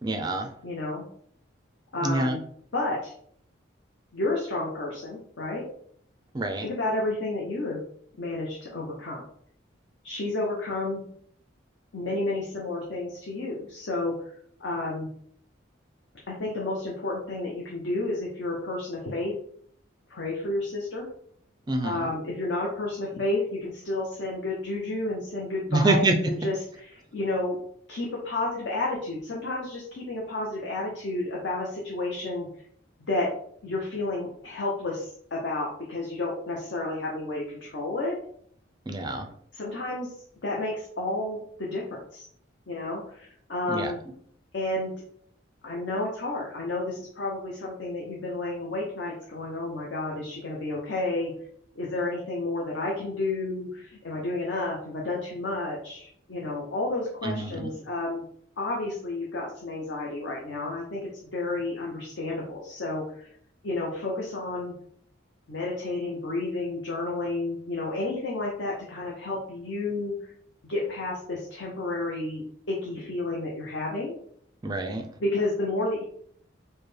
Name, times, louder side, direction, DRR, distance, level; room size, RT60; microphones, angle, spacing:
voice 1, 0.0-0.5 2.0-2.4 6.3-6.7 21.7-22.0 25.7-26.3 38.9-39.3 43.7-43.9 57.2-57.7 74.6-75.1, right 2 dB, 20° right, 5 dB, 0.4 m, -26 dB
voice 2, 0.6-1.0 1.9-2.4 2.7-3.1 4.1-5.6 6.6-7.8 8.2-9.3 10.0-11.0 11.9-14.3 14.6-15.1 16.3-19.3 20.1-21.1 21.8-27.6 27.9-32.5 33.1-33.3 33.6-38.2 39.5-40.1 40.4-42.3 42.7-44.0 44.5-44.9 45.6-51.3 51.8-58.2 58.6-63.3 63.6-64.7 65.5-70.3 70.7-74.1 75.2-76.0, left 2 dB, 60° left, -3 dB, 0.7 m, -31 dB
4.7 x 2.2 x 3.2 m, 0.65 s
head